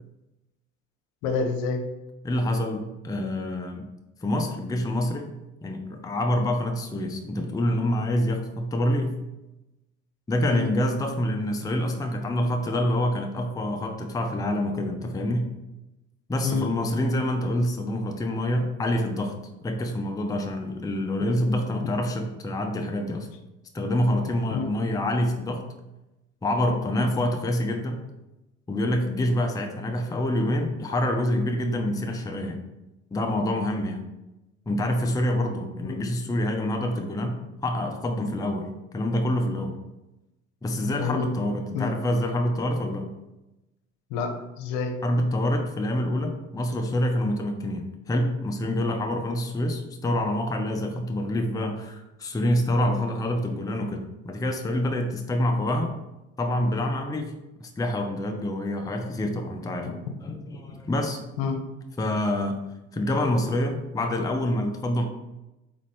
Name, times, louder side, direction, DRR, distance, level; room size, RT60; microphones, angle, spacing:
voice 1, 1.2-1.8 10.5-10.7 16.4-16.7 24.5-24.7 35.9-36.0 40.9-41.3 41.7-41.9 44.1-45.0 59.8-60.4 61.4-61.6, left 5 dB, 80° left, 5 dB, 0.8 m, -28 dB
voice 2, 2.2-3.8 4.2-5.3 5.6-9.2 10.3-15.5 16.3-19.4 19.6-23.3 23.7-25.6 26.4-28.0 28.7-32.6 33.1-34.0 34.7-38.7 38.9-39.7 40.6-43.1 45.0-55.9 56.4-57.3 57.6-59.9 60.2-61.2 62.0-62.6 62.9-65.0, left 1 dB, 10° left, 3 dB, 0.5 m, -26 dB
4.1 x 3.1 x 4.2 m, 0.99 s
hypercardioid pair, 70°, 35 cm